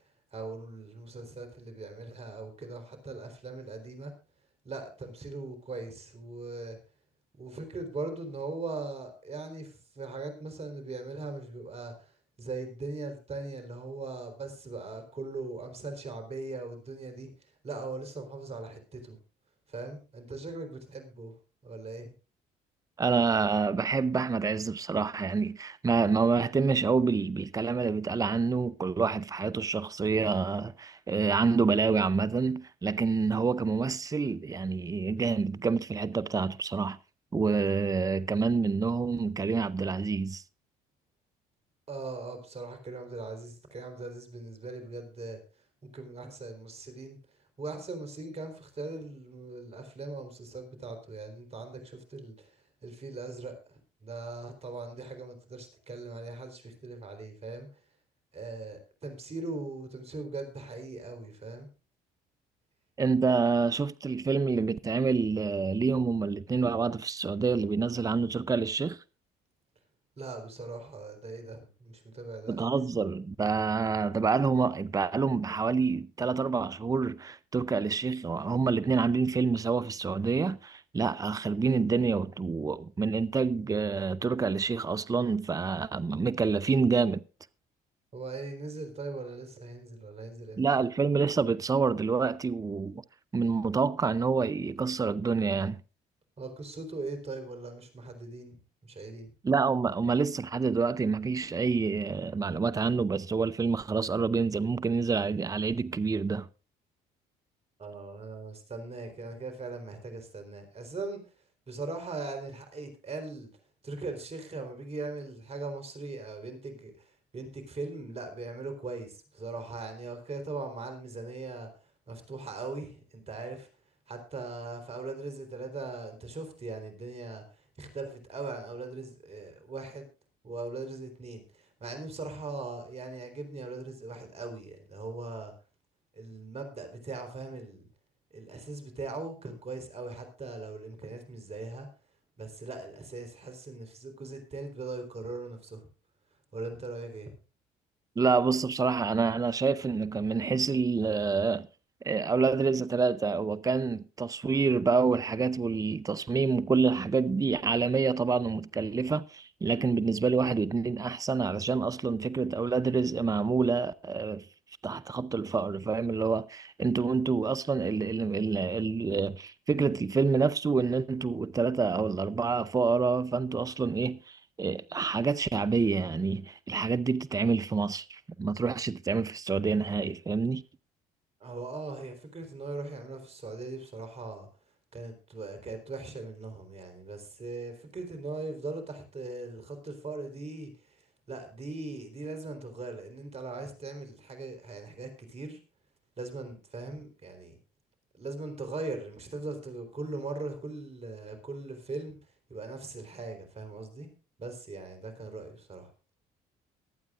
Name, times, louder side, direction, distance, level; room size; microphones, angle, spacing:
voice 1, 0.3-4.1 4.6-6.8 7.3-19.2 19.7-21.4 21.6-22.1 41.9-45.4 45.8-47.2 47.6-52.6 52.8-57.8 58.3-61.7 70.2-72.7 88.1-90.7 96.4-99.3 107.8-111.3 111.7-113.5 113.8-121.7 122.1-123.7 124.1-130.1 130.4-135.5 136.1-137.9 138.3-141.9 142.4-145.8 146.5-147.3 181.4-184.5 184.9-195.6 196.2-197.6 198.1-202.2 202.5-204.1 204.4-205.9, right 3 dB, 35° right, 4.1 m, -40 dB
voice 2, 23.0-37.0 37.3-40.4 63.0-69.0 72.5-87.2 90.6-93.0 93.3-95.8 99.4-106.5 148.2-151.7 152.0-164.5 164.8-180.6, right 5 dB, 20° right, 0.6 m, -27 dB
23.5 x 8.8 x 2.5 m
supercardioid pair, 75°, 17 cm